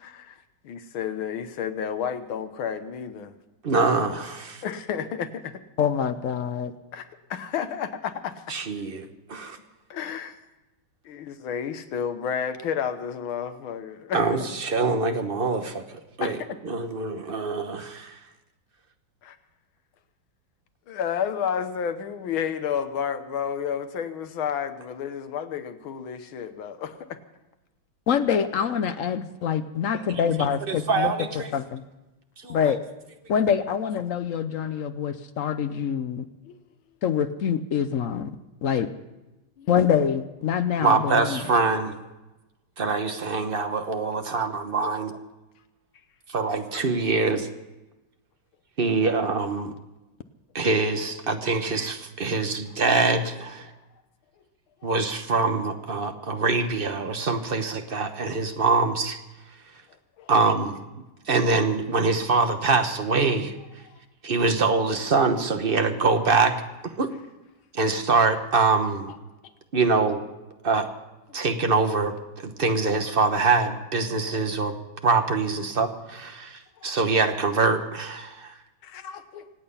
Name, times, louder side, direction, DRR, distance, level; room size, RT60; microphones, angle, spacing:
voice 1, 0.0-3.3 4.6-5.6 6.9-8.3 9.9-10.4 11.1-14.3 16.2-16.4 19.2-19.4 20.9-27.2 36.5-36.6 39.6-39.7 46.7-46.9 54.8-54.9 56.3-56.4 60.2-60.3 63.9-64.0 71.3-71.4 76.8-76.9 78.8-79.5, left 7 dB, 85° left, 10 dB, 1.9 m, -31 dB
voice 2, 3.6-4.6 8.5-9.6 14.1-16.4 16.6-18.2 30.7-31.5 32.4-32.6 40.8-42.0 42.8-45.1 46.3-47.5 48.8-49.7 50.5-53.7 54.8-59.2 60.3-60.8 61.3-63.5 64.2-66.6 67.0-67.1 67.7-69.1 69.7-70.2 70.6-70.9 71.3-74.8 75.0-78.5, right 4 dB, 35° right, 7 dB, 0.9 m, -24 dB
voice 3, 5.8-6.7 28.1-31.8 32.5-32.8 33.3-36.3 37.0-38.3 38.6-38.9 39.7-41.4, left 8 dB, 70° left, 10 dB, 0.7 m, -25 dB
26.0 x 8.9 x 5.6 m, 1.0 s
omnidirectional pair, 2.2 m